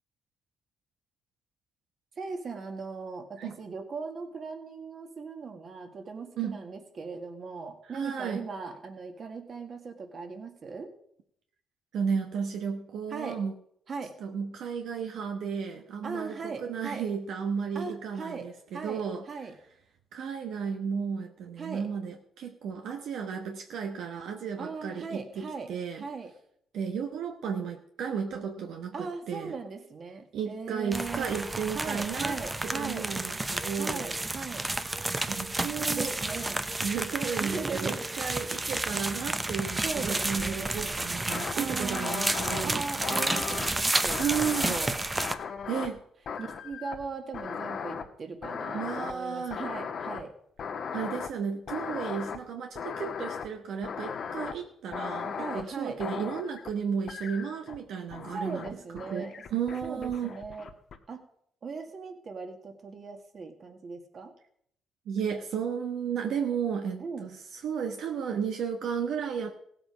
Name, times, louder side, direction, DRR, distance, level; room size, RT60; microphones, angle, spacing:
voice 1, 2.2-10.9 13.1-13.4 13.9-14.1 16.0-17.1 17.7-18.5 18.7-19.5 21.6-21.9 24.6-25.7 26.0-26.3 28.9-31.4 31.7-33.1 33.8-34.7 35.8-36.6 37.4-38.0 39.8-40.9 41.5-42.2 42.6-44.2 44.6-45.0 46.4-50.3 55.4-56.0 58.3-59.3 59.8-60.7 61.1-61.2 61.6-64.3 67.0-67.3, right 4 dB, 45° right, 6 dB, 1.9 m, -39 dB
voice 2, 7.9-8.4 11.9-13.5 14.2-19.2 20.1-26.0 26.7-29.5 30.3-32.4 32.6-34.1 35.3-36.1 36.8-43.2 44.2-44.8 45.7-46.0 48.7-49.6 50.9-58.7 59.1-60.3 65.1-69.5, right 7 dB, 75° right, 4 dB, 1.1 m, -33 dB
sound 1, 30.9-45.3, right 2 dB, 20° right, 0.8 m, -31 dB
sound 2, 41.3-41.5 41.9-42.6 43.0-43.7 44.1-46.0 46.3-47.1 47.3-48.0 48.4-49.1 49.5-50.2 50.6-51.3 51.7-52.4 52.8-53.5 53.8-54.5 54.9-55.6 56.0-56.7 57.1-57.8 58.1-58.7 59.0-61.0, left 6 dB, 60° left, 1.4 m, -37 dB
16.5 x 7.9 x 5.1 m, 0.69 s
cardioid pair, 90°, 0 cm